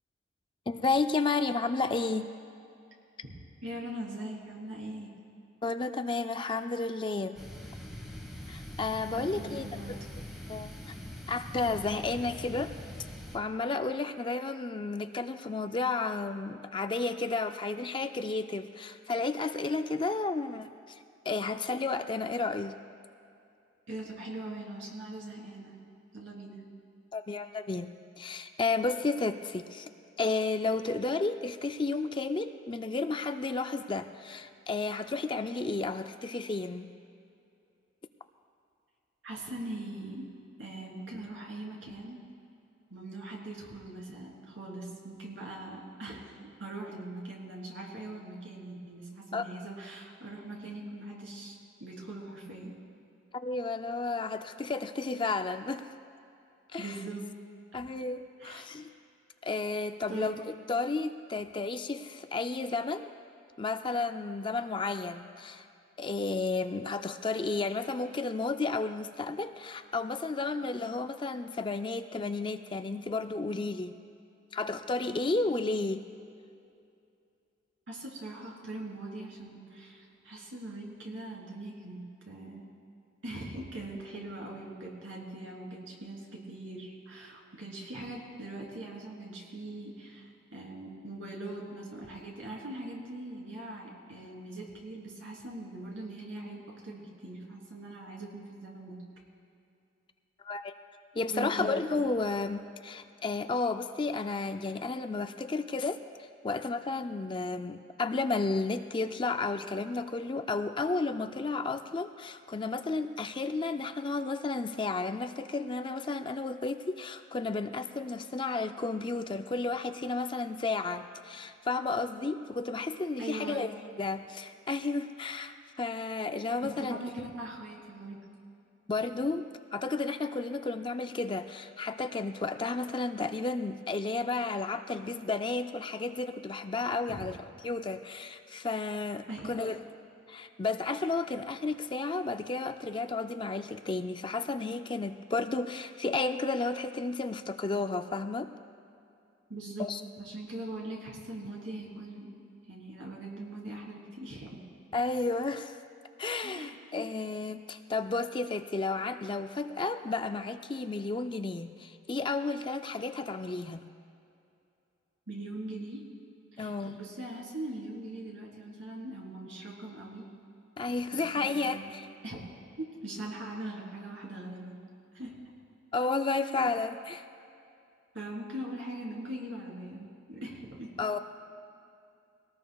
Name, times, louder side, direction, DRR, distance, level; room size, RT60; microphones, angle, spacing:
voice 1, 0.7-2.3 5.6-7.4 8.5-10.0 10.5-10.7 11.3-12.7 13.3-21.0 21.3-22.8 27.1-27.9 28.2-29.9 30.2-36.9 49.3-49.5 53.4-55.8 56.7-57.0 57.7-58.9 59.4-63.1 63.6-65.7 66.0-74.0 74.5-76.0 100.4-100.7 101.1-127.0 128.9-129.5 129.7-139.8 140.3-148.5 149.8-150.0 154.9-155.8 156.2-163.9 166.6-167.0 170.8-172.1 175.9-177.3 181.0-181.2, left 3 dB, 25° left, 8 dB, 0.4 m, -32 dB
voice 2, 3.6-5.1 9.1-9.9 23.9-25.8 26.1-26.6 39.2-40.3 40.6-42.2 42.9-52.7 56.8-57.2 58.4-58.7 60.1-60.3 77.9-82.6 83.2-99.0 101.3-101.7 123.2-123.6 126.6-128.2 137.1-137.2 139.3-139.8 149.5-149.9 150.2-152.3 152.7-154.6 156.4-156.7 165.3-166.0 166.5-170.2 171.1-171.9 172.2-172.4 172.8-174.8 175.1-175.4 178.1-180.9, right 1 dB, 80° right, -3 dB, 3.4 m, -41 dB
sound 1, 7.4-13.4, equal, ahead, 1.4 m, -43 dB
22.5 x 18.5 x 2.3 m, 2.6 s
head